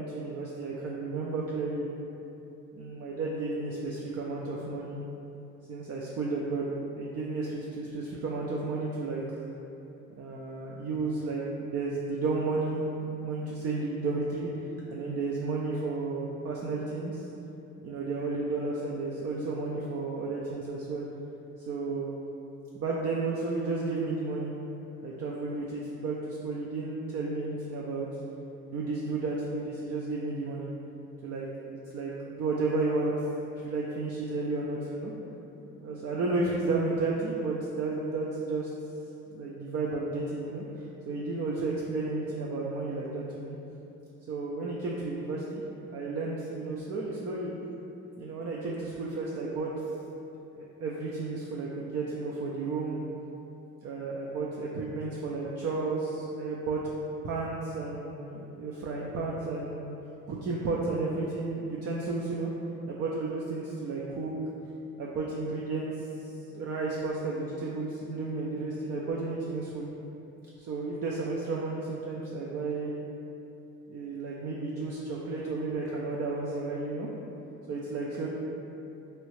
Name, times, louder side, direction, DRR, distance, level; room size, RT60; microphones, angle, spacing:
voice 1, 0.0-1.9 2.8-5.0 5.7-9.4 10.2-14.5 14.9-17.2 17.8-21.1 21.6-22.1 22.8-24.5 25.0-28.1 28.7-30.7 31.2-31.5 31.9-33.1 33.6-35.1 35.8-38.7 39.3-40.6 41.1-43.6 44.3-45.6 45.9-47.5 48.2-49.7 50.5-53.1 53.8-56.8 57.2-59.9 60.3-62.5 62.9-64.3 65.0-69.9 70.6-72.9 73.9-77.1 77.7-78.3, right 3 dB, 55° right, -4 dB, 0.4 m, -32 dB
3.1 x 2.7 x 3.0 m, 2.9 s
cardioid pair, 90°, 30 cm